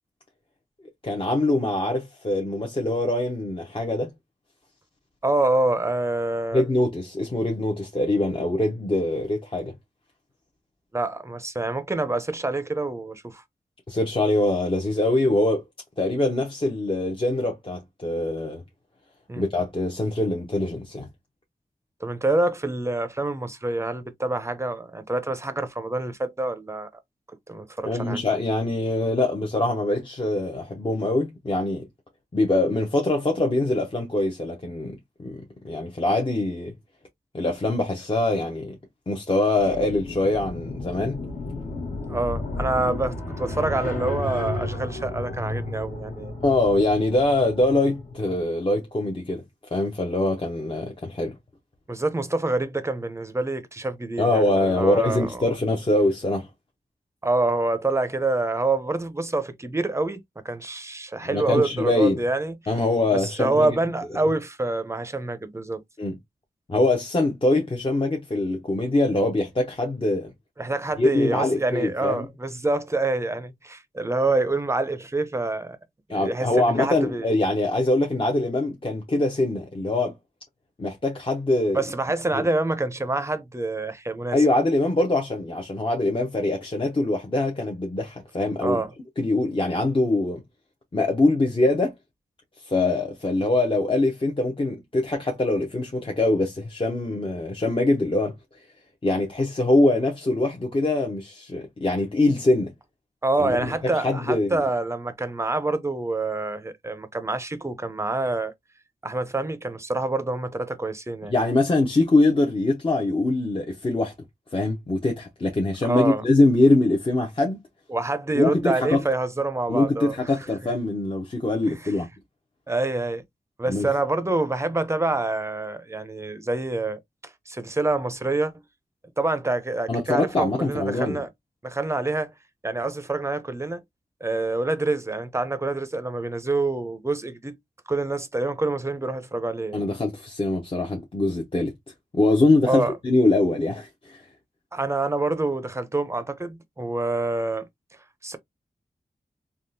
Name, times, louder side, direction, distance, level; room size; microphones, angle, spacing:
voice 1, 1.0-4.1 6.5-9.7 13.9-15.6 16.0-18.6 19.4-21.1 27.8-31.8 32.3-36.7 37.3-38.8 39.1-41.2 46.4-49.4 49.7-51.3 54.2-56.5 61.2-62.2 62.7-63.8 66.0-66.2 66.7-70.3 71.0-72.3 76.1-80.1 80.8-81.8 82.3-82.4 84.3-88.8 89.2-90.4 90.9-91.9 92.6-98.3 99.0-102.7 103.4-104.5 111.3-114.1 114.5-117.6 118.3-119.0 119.7-122.1 123.7-123.9 129.9-131.2 139.7-141.7 142.1-144.3, left 2 dB, 35° left, 0.7 m, -23 dB
voice 2, 5.2-6.6 10.9-13.4 19.3-19.5 22.0-26.9 27.5-28.2 42.1-46.3 51.9-55.5 57.2-60.2 60.4-62.6 63.1-65.8 70.6-75.8 76.1-77.3 81.7-84.4 88.6-88.9 103.2-108.5 109.0-111.3 115.8-116.2 117.9-120.3 121.7-121.9 122.7-123.2 123.6-128.5 129.2-131.3 131.6-132.3 132.6-133.8 134.2-137.6 137.9-139.8 142.7-143.0 144.7-147.7 148.2-148.4, right 2 dB, 15° right, 0.6 m, -26 dB
sound 1, 39.6-48.4, left 2 dB, 55° left, 1.1 m, -33 dB
3.6 x 2.3 x 2.6 m
wide cardioid pair, 70°, 16 cm